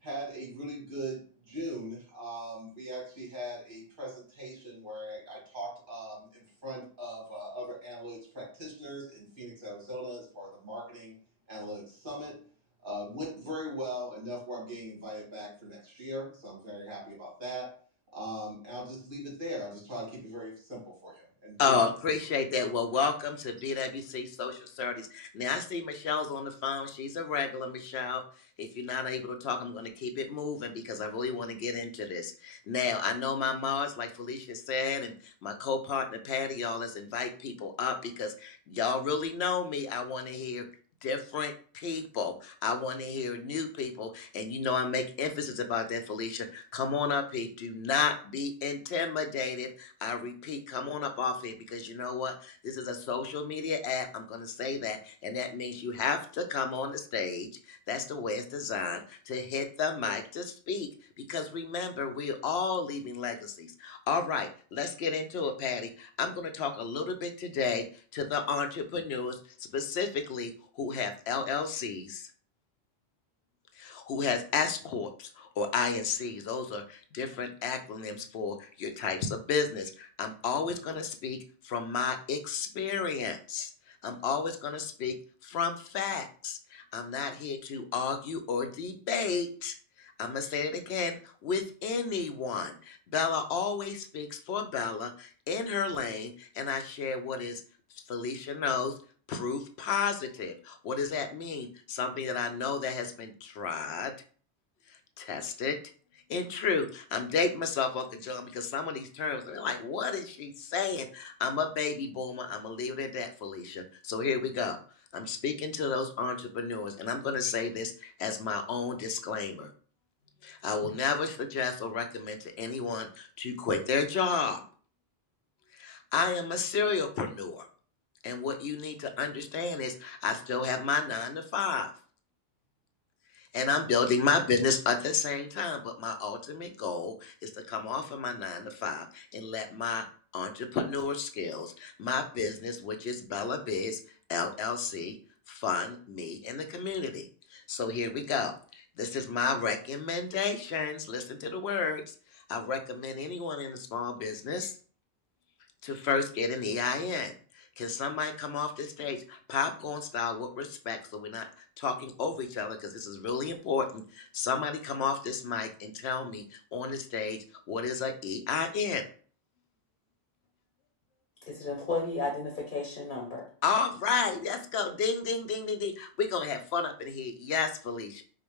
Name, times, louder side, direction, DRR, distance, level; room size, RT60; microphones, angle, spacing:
voice 1, 0.0-1.2 1.5-11.1 11.5-12.4 12.8-17.7 18.1-21.8, equal, 55° right, -5 dB, 2.0 m, -40 dB
voice 2, 21.6-28.2 28.6-40.7 41.0-60.9 61.2-67.8 68.1-69.4 69.7-72.3 73.8-81.4 81.6-85.1 85.4-97.6 98.1-99.0 99.3-104.1 105.2-105.8 106.3-114.8 115.1-119.7 120.4-124.6 125.7-127.7 128.2-131.9 133.4-140.0 140.3-144.0 144.3-145.2 145.5-154.8 155.8-167.4 167.7-169.0 173.6-178.2, left 5 dB, 85° left, 7 dB, 0.9 m, -32 dB
voice 3, 171.5-173.5, left 3 dB, 55° left, -1 dB, 0.9 m, -33 dB
5.0 x 2.1 x 3.0 m, 0.43 s
omnidirectional pair, 1.1 m